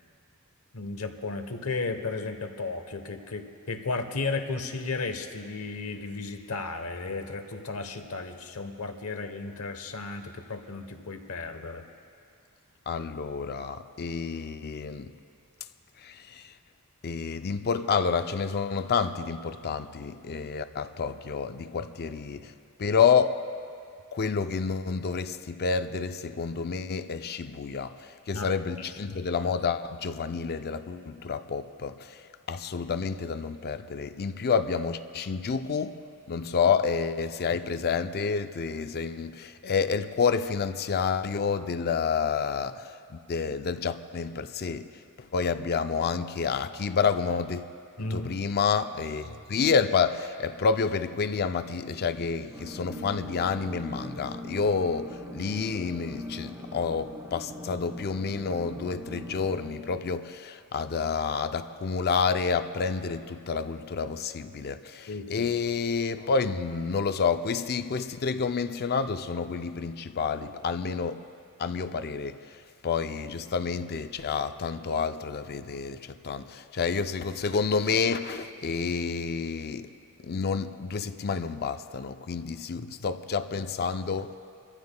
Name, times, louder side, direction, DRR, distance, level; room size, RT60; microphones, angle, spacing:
voice 1, 0.7-11.8 28.3-28.5 29.0-29.2 48.0-48.4 65.1-65.5 82.8-82.9, left 3 dB, 75° left, 7 dB, 0.9 m, -34 dB
voice 2, 12.9-15.2 16.0-16.5 17.0-22.5 22.8-23.5 24.1-47.7 48.0-71.3 71.6-79.9 80.2-84.4, left 5 dB, 45° left, 10 dB, 0.4 m, -29 dB
sound 1, 52.5-59.7, equal, 15° right, 1.0 m, -41 dB
24.0 x 14.5 x 2.2 m, 2.3 s
head